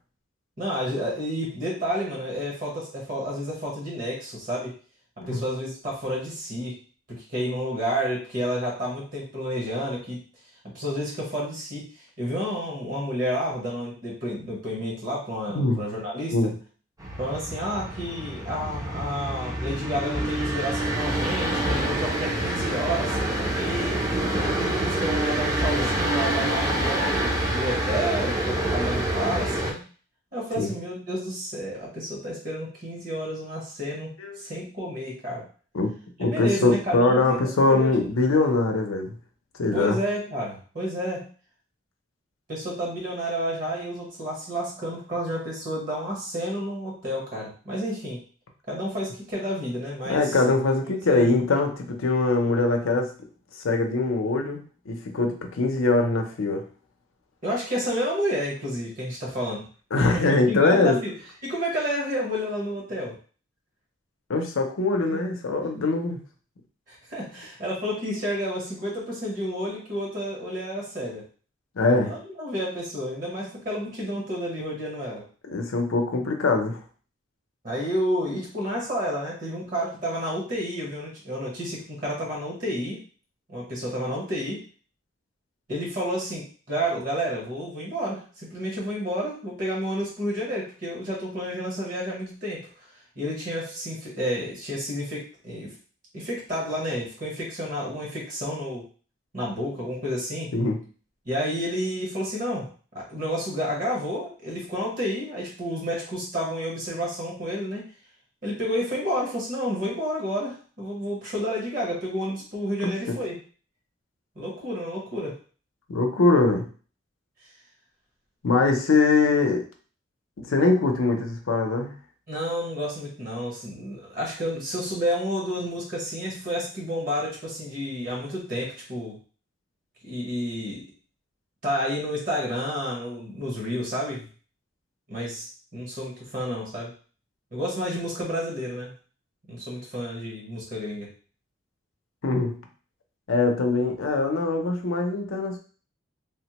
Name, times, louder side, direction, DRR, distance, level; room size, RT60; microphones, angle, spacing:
voice 1, 0.6-4.8 5.3-6.8 7.1-10.2 10.6-16.4 17.2-29.8 30.3-35.4 36.3-37.9 39.7-41.3 42.5-48.2 48.7-50.4 51.1-51.3 57.4-59.7 60.1-61.1 61.4-63.1 65.1-65.2 66.9-71.3 72.0-75.2 77.6-83.0 83.5-84.6 85.7-92.7 93.2-95.7 96.1-98.8 99.3-100.5 101.2-102.7 102.9-107.9 108.4-113.4 114.4-115.4 122.3-129.2 130.0-130.8 131.6-134.3 135.1-136.9 137.5-138.9 139.5-141.1, equal, 40° right, -3 dB, 1.0 m, -30 dB
sound 1, 17.0-29.7, right 1 dB, 15° right, 0.5 m, -27 dB
voice 2, 36.2-39.1 39.6-40.0 50.1-53.1 53.6-56.6 59.9-61.0 64.3-66.2 71.8-72.1 75.5-76.8 100.5-100.8 113.1-113.2 115.9-116.6 118.4-119.6 120.4-121.9 142.2-142.6 143.3-145.6, left 3 dB, 85° left, 3 dB, 0.6 m, -22 dB
3.4 x 2.1 x 2.9 m, 0.39 s
head